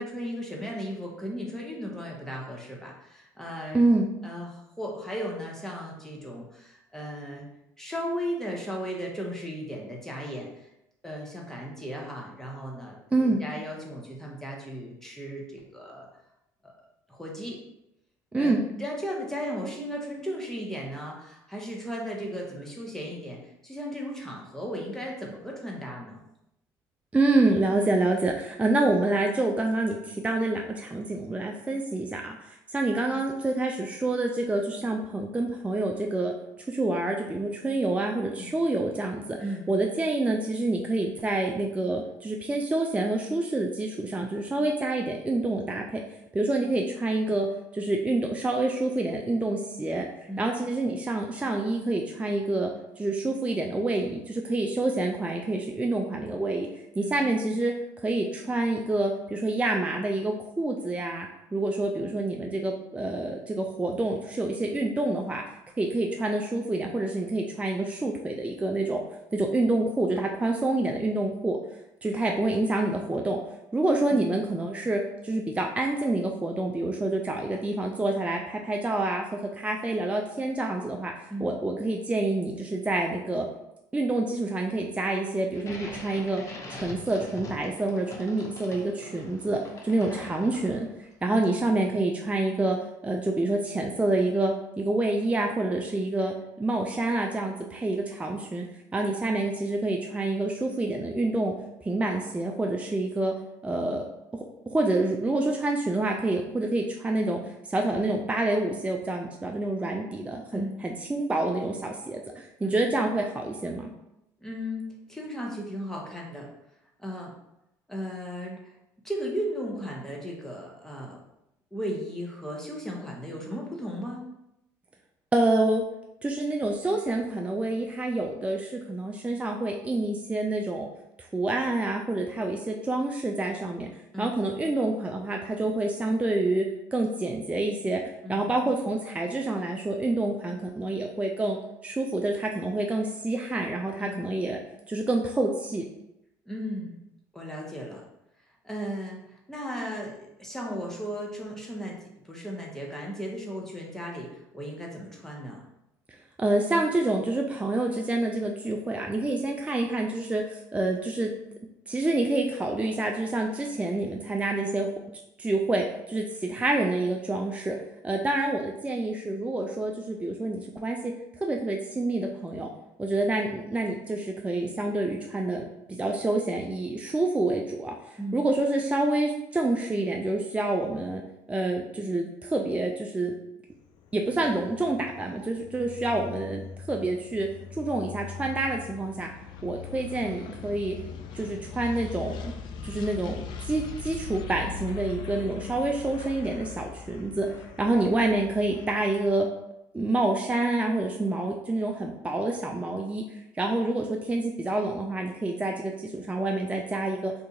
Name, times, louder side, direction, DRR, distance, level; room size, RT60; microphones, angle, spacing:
voice 1, 0.0-3.8 4.2-7.5 7.8-10.7 11.0-16.1 16.6-16.7 17.1-17.6 18.4-26.2 38.4-38.5 39.4-39.7 50.3-50.5 57.0-57.2 74.1-74.3 81.3-81.5 110.5-110.8 112.6-112.8 114.4-116.5 117.0-117.3 117.9-118.7 119.0-121.2 121.7-124.3 134.1-134.4 138.2-138.5 144.0-144.2 146.4-147.0 147.3-148.0 148.6-155.7 178.2-178.4, equal, 5° left, -2 dB, 1.1 m, -36 dB
voice 2, 3.7-4.1 13.1-13.4 18.3-18.6 27.1-36.3 36.7-39.4 39.7-46.0 46.3-47.5 47.7-52.7 53.0-56.7 57.0-57.7 58.0-65.4 65.8-69.0 69.3-71.6 72.0-73.4 73.7-79.2 79.5-83.5 83.9-86.4 86.8-90.9 91.2-92.8 93.0-98.7 98.9-101.5 101.8-103.3 103.6-104.0 104.3-113.9 125.3-125.8 126.2-130.9 131.2-133.9 134.2-138.0 138.3-144.6 144.9-145.8 156.4-161.3 161.9-164.9 165.4-167.8 168.0-171.0 171.4-172.7 173.0-177.9 178.3-181.2 181.5-183.3 184.1-187.5 187.8-189.3 189.6-191.0 191.3-192.5 192.8-197.5 197.8-199.5 199.9-203.2 203.5-207.3, right 2 dB, 15° right, 2 dB, 0.4 m, -27 dB
sound 1, 85.5-91.0, left 2 dB, 35° left, 0.8 m, -42 dB
sound 2, 183.8-199.4, left 6 dB, 60° left, 0.4 m, -41 dB
2.7 x 2.5 x 3.8 m, 0.85 s
hypercardioid pair, 70°, 9 cm